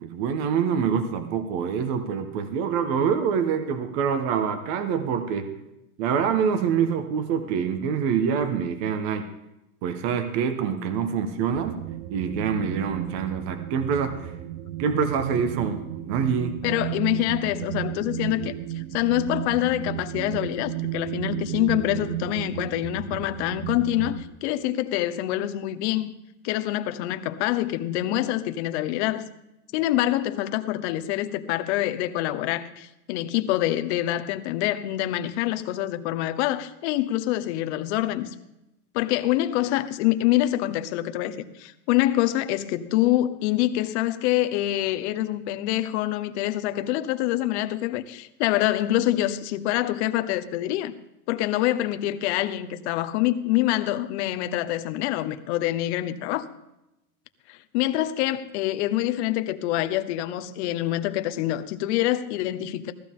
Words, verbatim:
Pues bueno, a mí no me gusta tampoco eso, pero pues yo creo que voy a tener que buscar otra vacante porque la verdad a mí no se me hizo justo que en quince días me dijeran, ay, pues sabes qué, como que no funciona y dijeran me dieron chance. O sea, ¿qué empresa, qué empresa hace eso? Nadie. Pero imagínate eso, o sea, entonces siendo que, o sea, no es por falta de capacidades o habilidades, porque al final que cinco empresas te tomen en cuenta de una forma tan continua, quiere decir que te desenvuelves muy bien, que eres una persona capaz y que demuestras que tienes habilidades. Sin embargo, te falta fortalecer este parte de, de colaborar en equipo, de, de darte a entender, de manejar las cosas de forma adecuada e incluso de seguir las órdenes. Porque una cosa, mira este contexto, lo que te voy a decir. Una cosa es que tú indiques, ¿sabes qué? Eh, eres un pendejo, no me interesa. O sea, que tú le trates de esa manera a tu jefe. La verdad, incluso yo, si fuera tu jefa, te despediría. Porque no voy a permitir que alguien que está bajo mi, mi mando me, me trate de esa manera o, me, o denigre mi trabajo. Mientras que eh, es muy diferente que tú hayas, digamos, en el momento que te asignó, si tuvieras identificado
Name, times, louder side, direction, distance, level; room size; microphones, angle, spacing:
voice 1, 0.0-5.5 6.0-9.3 9.8-11.8 12.1-14.3 14.8-16.6, right 7 dB, 40° right, 1.3 m, -25 dB
sound 1, 11.5-24.2, right 12 dB, 65° right, 1.3 m, -34 dB
voice 2, 16.6-26.2 26.4-29.3 29.7-38.3 38.9-50.9 51.3-56.4 57.5-62.9, left 14 dB, 45° left, 1.0 m, -26 dB
16.0 x 14.5 x 3.7 m
supercardioid pair, 155°, 45 cm